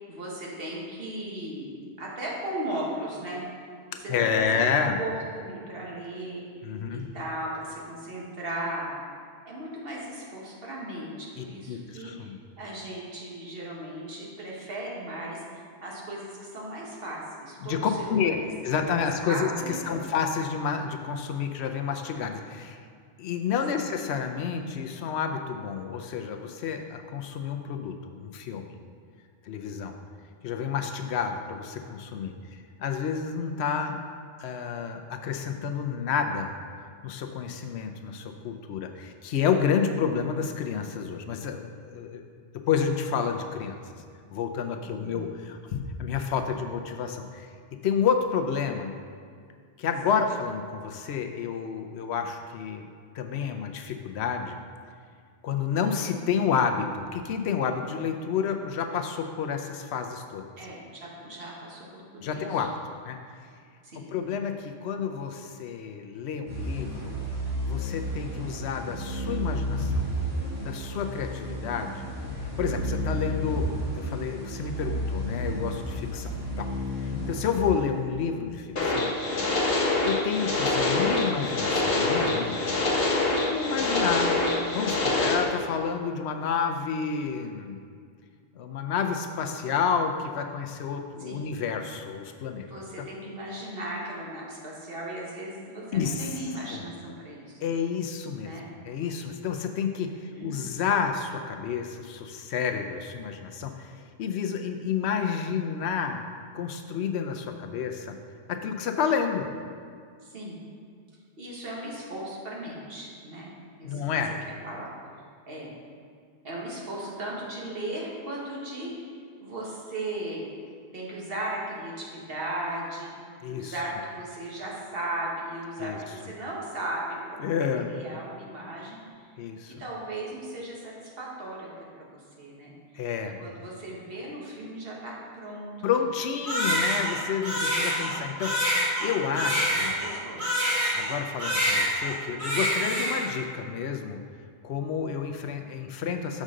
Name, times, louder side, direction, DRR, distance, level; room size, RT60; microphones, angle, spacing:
voice 1, 0.1-3.4 3.9-4.6 5.0-6.4 6.9-9.0 9.4-20.0 23.7-23.9 44.8-45.4 50.1-50.2 60.6-62.7 63.8-64.1 91.2-91.5 92.7-97.6 98.4-98.7 100.0-100.5 110.2-110.6 111.4-113.5 113.8-114.2 114.6-114.9 115.5-115.8 116.4-118.9 119.4-120.4 120.9-123.1 123.5-127.5 127.8-129.3 129.7-132.7 133.4-135.9 137.5-138.2 139.2-140.6, right 1 dB, 65° right, -4 dB, 1.5 m, -37 dB
voice 2, 4.1-5.0 6.6-7.1 11.4-12.4 17.6-22.8 23.2-28.8 29.5-30.0 30.4-33.9 34.4-36.5 37.0-42.2 42.7-43.8 44.3-47.5 47.8-48.9 49.8-52.9 53.1-54.6 55.4-56.9 57.1-60.5 62.2-62.7 63.0-63.2 64.1-67.1 67.6-70.1 70.6-72.1 72.6-73.7 73.9-76.3 76.6-76.7 77.0-79.1 80.0-82.8 83.5-84.3 84.7-87.8 88.5-92.7 95.9-96.4 96.7-96.8 97.6-98.5 98.8-100.1 100.4-106.2 106.5-108.1 108.5-109.5 113.8-114.3 123.4-123.7 125.8-126.0 127.4-127.9 129.4-129.7 132.9-133.4 135.8-139.9 140.9-144.2 144.6-146.4, left 7 dB, 90° left, 5 dB, 0.9 m, -30 dB
sound 1, 66.5-78.3, equal, 15° right, 1.9 m, -32 dB
sound 2, 78.8-85.3, left 2 dB, 65° left, 1.2 m, -25 dB
Crying sobbing, 136.5-141.1 141.4-142.1 142.4-143.3, equal, 45° right, 2.2 m, -26 dB
6.5 x 6.3 x 3.7 m, 2.1 s
omnidirectional pair, 1.1 m